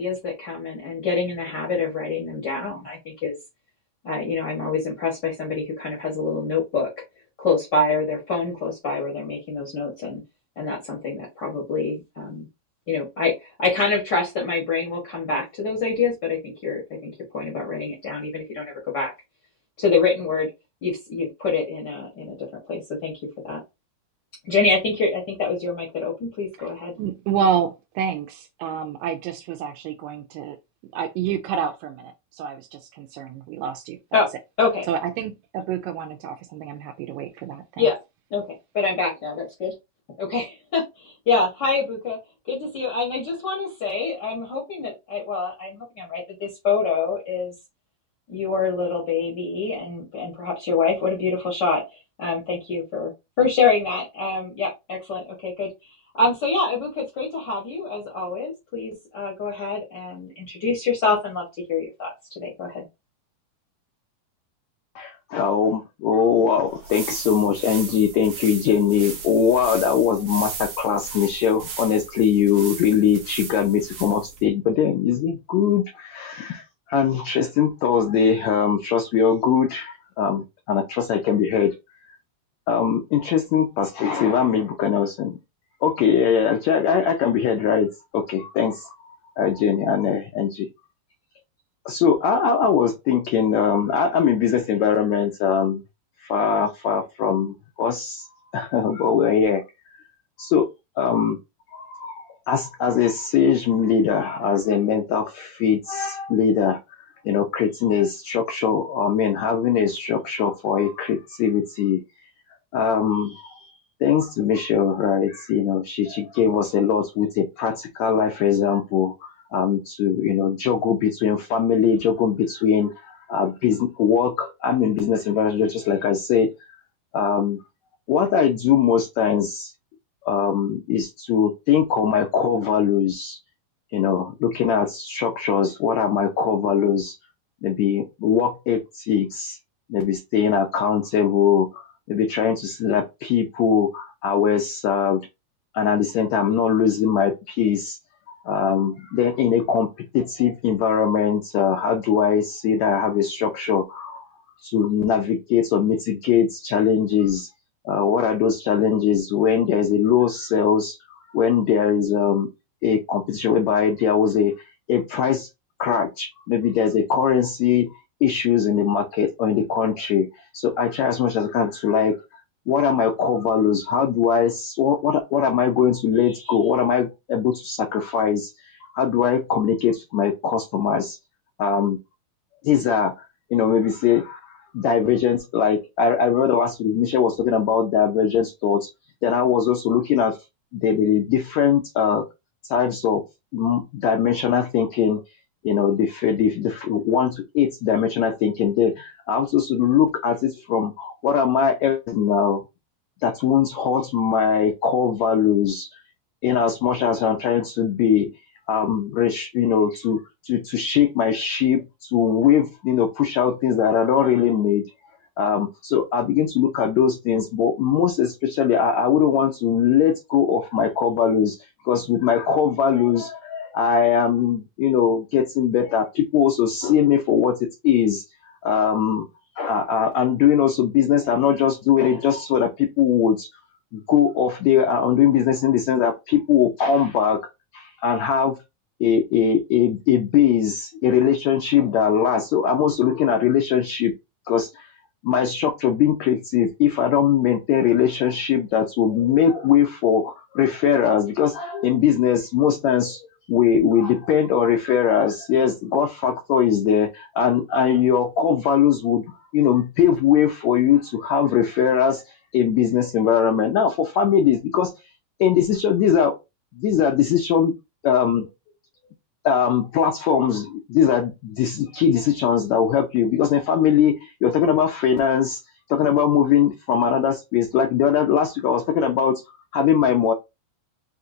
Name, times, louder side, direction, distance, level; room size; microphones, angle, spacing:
voice 1, 0.0-3.3 4.0-6.9 7.4-10.2 10.6-12.5 12.9-19.1 19.8-20.5 20.8-23.1 23.4-23.6 24.4-26.9 34.1-34.3 34.6-34.9 37.8-38.0 38.3-38.4 38.7-39.7 40.2-42.2 42.5-47.5 48.3-51.8 52.2-53.1 53.4-55.7 56.1-62.8, left 4 dB, 60° left, 1.0 m, -25 dB
voice 2, 27.0-30.6 30.9-34.2 34.9-37.9, right 8 dB, 85° right, 2.2 m, -28 dB
voice 3, 64.9-81.7 82.7-85.4 85.8-88.9 89.4-90.7 91.8-95.8 96.2-98.3 98.5-99.6 100.4-100.7 101.0-101.4 101.7-106.8 107.2-112.0 112.7-113.7 114.0-126.5 127.1-127.6 128.1-129.7 130.2-133.4 133.9-137.1 137.6-139.6 139.9-141.8 142.1-145.3 145.7-148.0 148.5-154.2 154.6-157.5 157.8-161.0 161.3-162.5 162.8-164.5 164.9-165.5 165.8-167.9 168.2-170.3 170.5-172.2 172.7-178.5 178.9-181.2 181.6-182.0 182.6-183.2 183.5-184.4 184.7-188.9 189.2-190.4 190.7-192.2 192.7-193.2 193.5-195.2 195.6-202.6 203.2-205.9 206.4-208.3 208.7-214.9 215.4-221.6 221.8-228.2 228.6-229.3 229.6-233.5 233.9-237.5 237.7-238.6 239.0-244.1 244.5-244.9 245.2-253.2 253.5-259.2 259.5-262.2 262.5-264.9 265.4-266.4 266.8-267.7 268.0-268.5 269.4-275.6 275.9-279.4 279.7-280.3, left 8 dB, 85° left, 1.6 m, -21 dB
sound 1, 66.7-74.4, right 6 dB, 70° right, 1.5 m, -36 dB
5.8 x 2.8 x 2.5 m
omnidirectional pair, 3.9 m